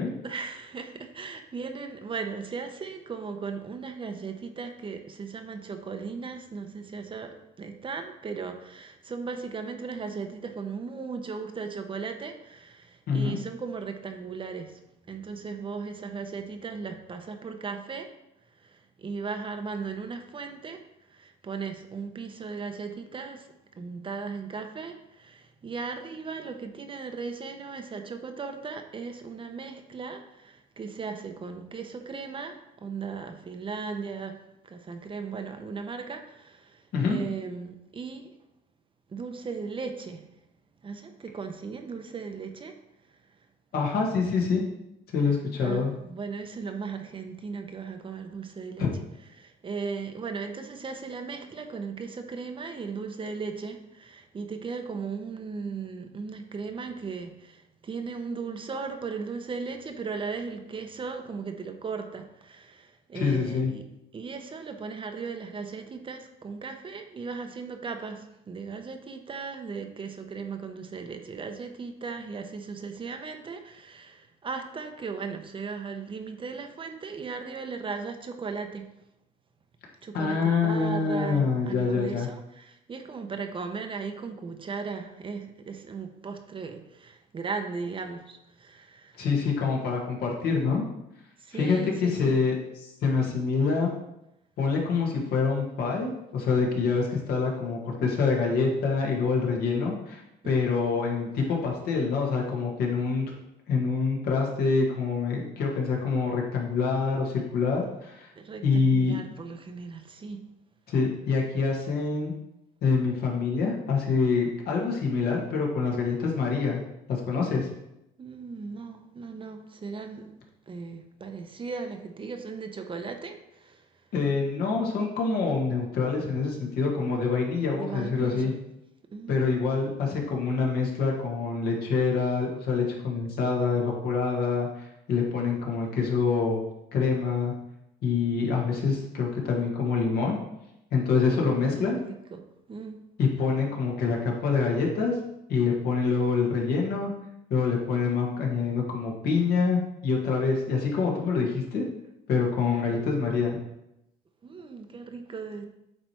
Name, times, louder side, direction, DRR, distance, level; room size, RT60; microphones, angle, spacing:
voice 1, 0.2-14.8 15.1-18.1 18.5-23.5 23.7-34.4 34.6-38.3 39.1-40.3 40.8-42.8 43.1-43.5 45.6-49.0 49.3-63.8 64.1-78.9 80.0-89.3 91.4-92.3 100.4-100.8 108.4-110.5 118.2-120.3 120.7-124.1 127.7-128.5 129.1-129.5 141.3-141.5 141.8-143.0 152.8-153.0 154.4-155.6, right 5 dB, 30° right, 6 dB, 0.8 m, -37 dB
voice 2, 13.1-13.4 36.9-37.2 43.7-44.6 45.1-45.9 48.8-48.9 63.1-63.7 80.1-82.3 89.2-90.8 91.5-92.6 92.8-93.9 94.6-100.2 100.4-103.3 103.7-108.3 108.6-109.2 110.9-112.3 112.8-116.8 117.1-117.7 124.1-128.5 129.3-136.6 136.9-137.5 138.0-140.4 140.9-142.0 143.2-145.1 145.5-147.1 147.5-151.8 152.3-153.5, left 4 dB, 70° left, -1 dB, 1.9 m, -26 dB
8.7 x 3.3 x 4.6 m, 0.85 s
cardioid pair, 110°, 17 cm